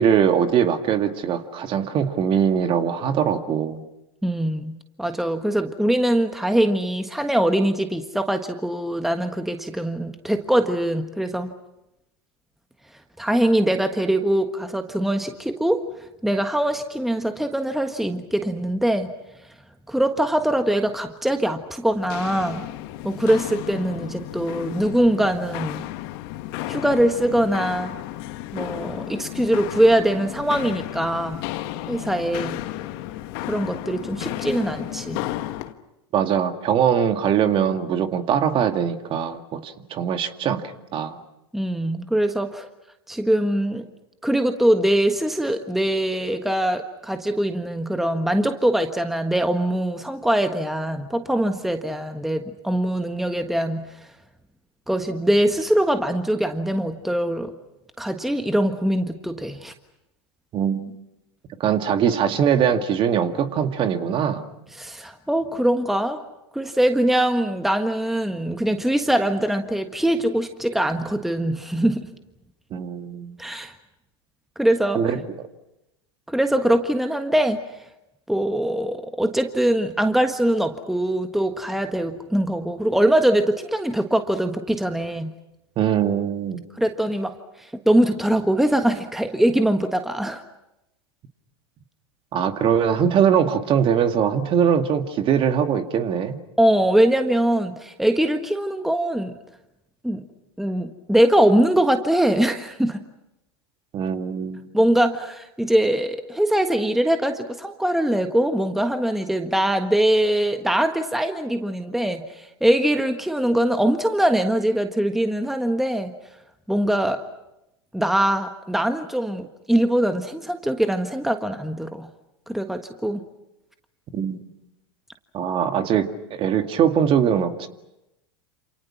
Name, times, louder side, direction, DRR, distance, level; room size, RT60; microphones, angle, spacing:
voice 1, 0.0-3.8 36.1-40.6 40.9-41.2 60.5-60.9 61.6-64.5 72.7-73.4 74.9-75.2 85.8-86.6 92.3-96.4 103.9-104.7 124.1-124.4 125.3-127.7, right 8 dB, 35° right, 7 dB, 2.2 m, -22 dB
voice 2, 4.2-11.5 13.2-15.8 16.2-19.1 19.9-22.6 23.0-25.9 26.7-27.9 28.5-31.4 31.9-32.6 33.5-35.3 41.5-42.7 43.1-43.8 44.2-53.9 54.9-57.5 58.0-59.7 64.7-66.2 66.5-72.1 73.4-73.7 74.6-75.0 76.3-77.6 78.3-85.3 86.8-87.3 87.8-90.4 96.6-99.3 100.0-100.2 100.6-103.0 104.7-116.1 116.7-117.2 117.9-122.1 122.5-123.2, right 1 dB, ahead, 7 dB, 1.5 m, -22 dB
Walk footsteps, 21.9-35.7, left 15 dB, 55° left, 1.6 m, -33 dB
28.0 x 28.0 x 6.1 m, 0.91 s
hypercardioid pair, 100°, 14 cm